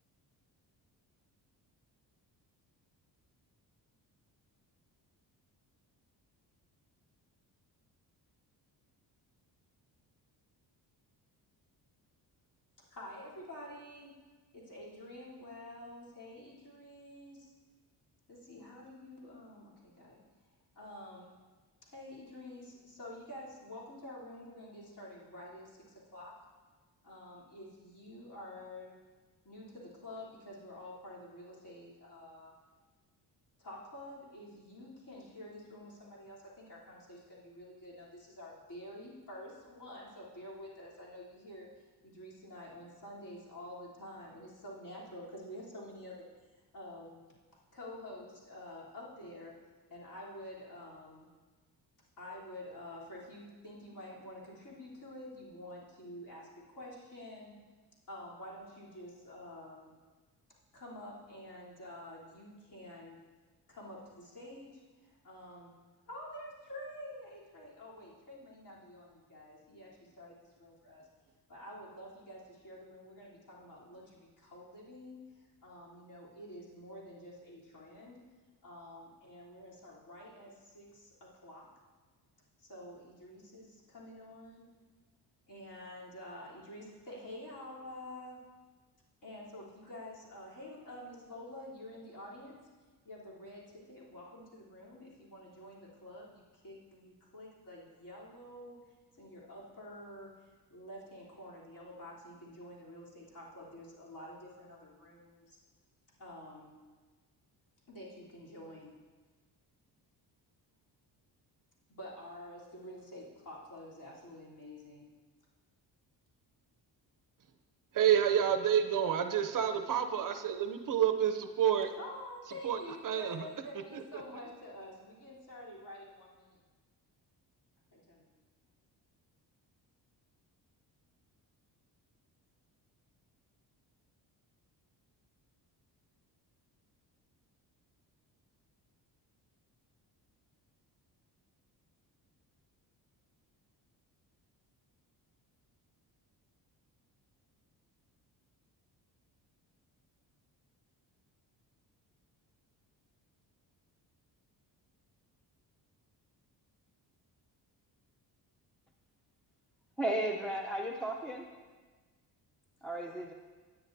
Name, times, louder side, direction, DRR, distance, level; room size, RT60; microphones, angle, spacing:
voice 1, 12.9-14.1 14.5-17.5 18.3-20.2 20.7-21.3 21.8-26.3 27.0-28.9 29.4-32.5 33.6-46.2 46.7-47.2 47.7-49.5 49.9-51.3 52.2-57.5 58.1-59.9 60.7-63.2 63.7-65.7 66.1-71.1 71.5-78.2 78.6-81.7 82.6-84.7 85.5-88.4 89.2-92.6 93.0-98.8 99.1-105.6 106.2-106.7 107.9-108.9 111.9-115.1 122.0-126.6 127.9-128.3, left 1 dB, 45° left, -6 dB, 3.3 m, -49 dB
voice 2, 117.9-121.9 122.6-123.4, right 9 dB, 50° right, 7 dB, 0.6 m, -29 dB
voice 3, 160.0-161.5 162.8-163.3, right 1 dB, ahead, 2 dB, 0.5 m, -34 dB
16.5 x 9.7 x 2.7 m, 1.4 s
cardioid pair, 140°, 42 cm